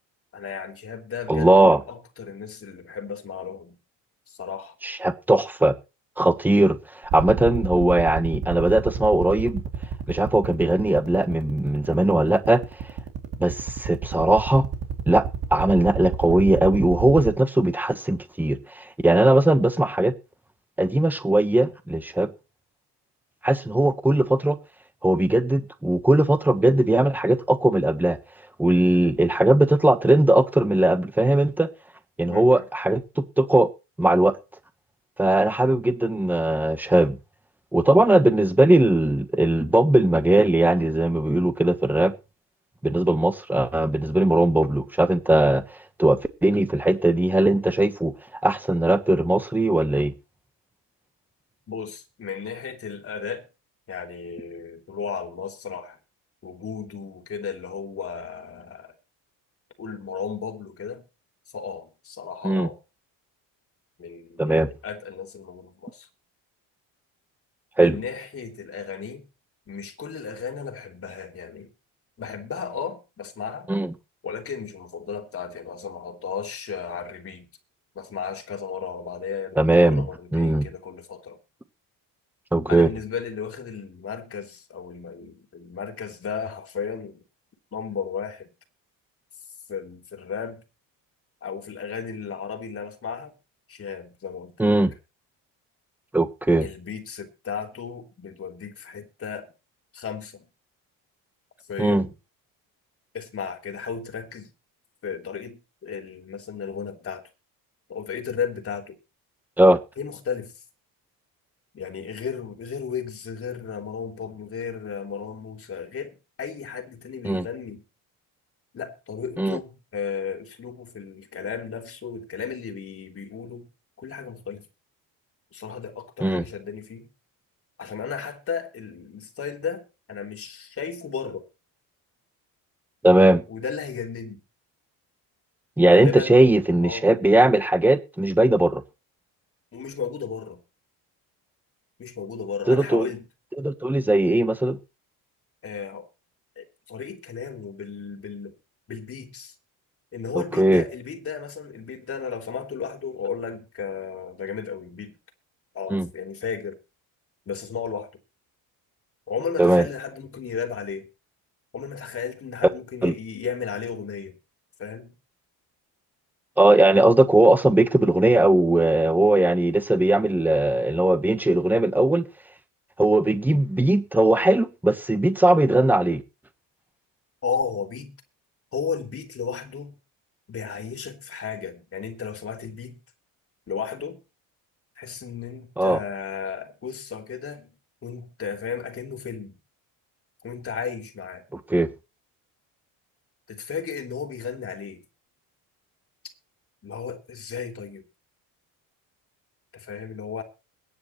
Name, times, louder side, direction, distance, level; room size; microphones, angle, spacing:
voice 1, 0.3-3.8 4.3-4.7 32.3-32.7 51.7-53.4 53.9-56.0 56.4-58.9 59.8-61.0 61.5-62.8 64.0-66.1 67.8-69.2 69.7-71.7 72.2-73.7 74.2-77.5 77.9-81.4 82.7-87.2 87.7-88.5 89.7-90.6 91.4-93.3 93.7-94.8 96.6-99.5 99.9-100.5 101.7-102.1 103.1-104.5 105.0-107.2 107.9-109.0 110.0-110.6 111.7-117.8 118.7-123.7 124.0-124.7 125.5-127.1 127.8-131.4 133.5-134.4 135.9-136.4 136.8-137.1 139.7-140.6 142.0-143.3 145.6-146.1 146.6-148.6 148.9-149.5 150.1-155.2 155.7-156.8 157.5-158.1 159.3-161.1 161.7-164.4 164.8-165.1 177.4-178.1 178.7-179.9 180.5-183.0 183.7-184.2 185.0-187.8 188.0-189.6 190.4-191.4 193.5-195.0 196.8-198.0 199.7-200.4, left 6 dB, 35° left, 3.3 m, -34 dB
voice 2, 1.3-1.8 4.8-5.7 6.2-6.8 7.1-9.6 10.1-12.6 13.4-14.6 15.1-15.2 15.5-20.1 20.8-22.3 23.4-24.6 25.0-28.2 28.6-31.7 32.2-33.7 34.0-34.4 35.2-37.2 37.7-42.1 42.8-45.6 46.0-48.1 48.4-50.1 62.4-62.7 64.4-64.7 67.8-68.0 73.7-73.9 79.6-80.1 80.3-80.6 82.5-82.9 94.6-94.9 96.1-96.7 101.8-102.1 109.6-109.8 117.2-117.4 119.4-119.6 126.2-126.4 133.0-133.4 135.8-138.8 142.7-143.1 143.6-144.8 150.3-150.8 155.9-156.1 159.6-159.9 163.0-163.1 166.6-172.2 173.0-176.2 185.8-186.0 191.7-191.9, right 1 dB, 5° right, 1.2 m, -19 dB
sound 1, 7.1-17.3, right 7 dB, 60° right, 3.0 m, -28 dB
21.5 x 10.0 x 3.2 m
cardioid pair, 140°, 41 cm